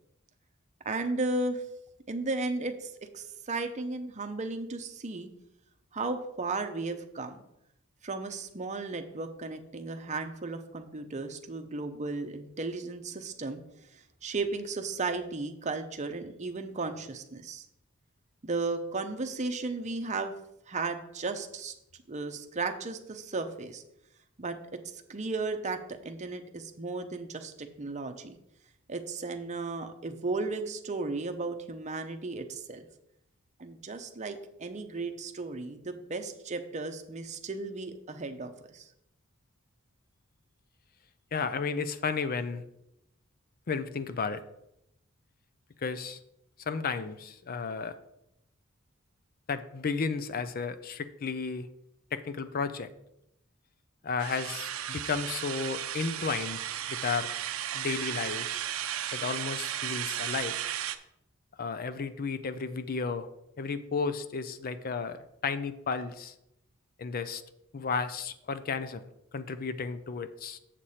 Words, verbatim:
And uh, in the end, it's exciting and humbling to see how far we have come from a small network connecting a handful of computers to a global intelligent system shaping society, culture, and even consciousness. The conversation we have had just uh, scratches the surface, but it's clear that the internet is more than just technology. It's an uh, evolving story about humanity itself. And just like any great story, the best chapters may still be ahead of us. Yeah, I mean it's funny when when we think about it because sometimes uh, that begins as a strictly technical project uh, has become so entwined with our daily lives that almost feels alive. Uh, every tweet, every video, every post is like a tiny pulse in this vast organism contributing to its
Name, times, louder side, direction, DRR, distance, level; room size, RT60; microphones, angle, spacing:
voice 1, 0.8-1.6 2.1-5.3 5.9-7.4 8.0-13.6 13.9-17.7 18.4-20.3 20.7-21.7 22.1-23.8 24.4-24.6 24.9-28.3 28.9-32.9 33.6-38.9, right 3 dB, 35° right, 6 dB, 0.7 m, -35 dB
voice 2, 41.3-42.6 43.7-44.4 45.8-46.2 46.7-47.9 49.5-51.7 52.1-52.9 54.0-57.3 57.7-58.6 59.1-60.6 61.6-63.3 63.6-66.3 67.0-67.4 67.7-70.6, left 5 dB, 45° left, 12 dB, 0.5 m, -33 dB
sound 1, 54.2-61.0, right 11 dB, 70° right, 0.6 m, -35 dB
7.5 x 6.6 x 4.2 m, 0.81 s
head